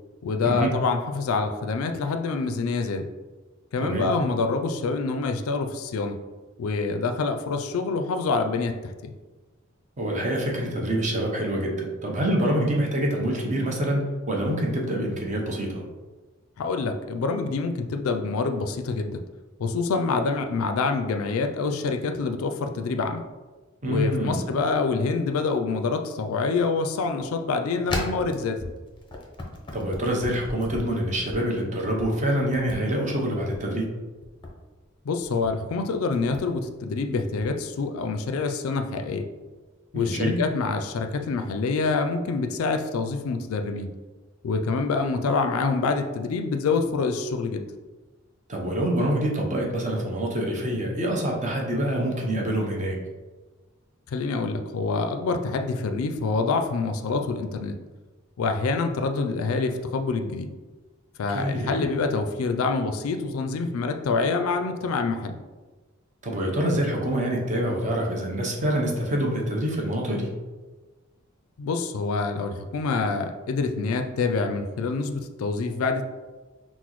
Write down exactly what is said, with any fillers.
وده اهم. طبعًا حافظ على الخدمات لحد ما الميزانية زادت. كمان بقى تمام. هم درّبوا الشباب إن هم يشتغلوا في الصيانة، وده خلق فرص شغل وحافظوا على البنية التحتية. هو الحقيقة فكرة تدريب الشباب حلوة جدًا. طب هل البرامج دي محتاجة تمويل كبير مثلًا والّا ممكن تبدأ بإمكانيات بسيطة؟ هاقول لك، البرامج دي ممكن تبدأ بموارد بسيطة جدًا، خصوصًا مع دعم مع دعم الجمعيات أو الشركات اللي بتوفّر تدريب عملي. وفي إمم. مصر بقى والهند بدأوا بمبادرات تطوعية ووسّعوا النشاط بعدين لمّا الموارد زادت. طب ويا ترى إزاي الحكومة تضمن إن الشباب اللي اتدربوا فعلًا يعني هيلاقوا شغل بعد التدريب؟ بُص، هو الحكومة تقدر إن هي تربط التدريب باحتياجات السوق أو مشاريع الصيانة الحقيقية، ماشي. والشركات مع الشركات المحلية ممكن بتساعد في توظيف المتدربين، وكمان بقى المتابعة معاهم بعد التدريب بتزود فرص الشغل جدًا. طب ولو البرامج دي اتطبقت مثلًا في مناطق ريفية، إيه أصعب تحدي بقى ممكن يقابلهم هناك؟ خلّيني أقول لك، هو أكبر تحدي في الريف هو ضعف المواصلات والإنترنت، وأحيانًا تردد الأهالي في تقبُّل الجديد، فالحل أوكي. بيبقى توفير دعم بسيط وتنظيم حملات توعية مع المجتمع المحلي. طب ويا ترى إزاي الحكومة يعني تتابع وتعرف إذا الناس فعلًا استفادوا من التدريب في المناطق دي؟ بُص، هو لو الحكومة قدرت إن هي تتابع من خلال نسبة التوظيف بعد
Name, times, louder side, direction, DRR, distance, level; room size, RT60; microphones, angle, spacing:
voice 1, 0.2-3.1 3.7-6.2 6.6-9.1 16.6-19.2 19.6-23.2 23.9-28.6 35.1-39.3 39.9-43.9 44.4-47.7 54.1-57.8 58.4-60.5 61.2-65.4 71.6-76.0, left 4 dB, 75° left, 7 dB, 0.4 m, -26 dB
voice 2, 3.8-4.1 10.0-15.8 23.8-24.5 29.7-33.9 39.9-40.4 48.5-53.0 61.3-61.8 66.2-70.3, right 1 dB, 35° right, -1 dB, 0.7 m, -26 dB
sound 1, 27.9-31.4 31.8-32.1 32.5-32.8 33.3-33.6 34.2-34.5 35.2-35.5 36.1-36.4 37.2-37.5, left 2 dB, 25° left, 0.6 m, -35 dB
5.8 x 2.1 x 3.0 m, 1.2 s
head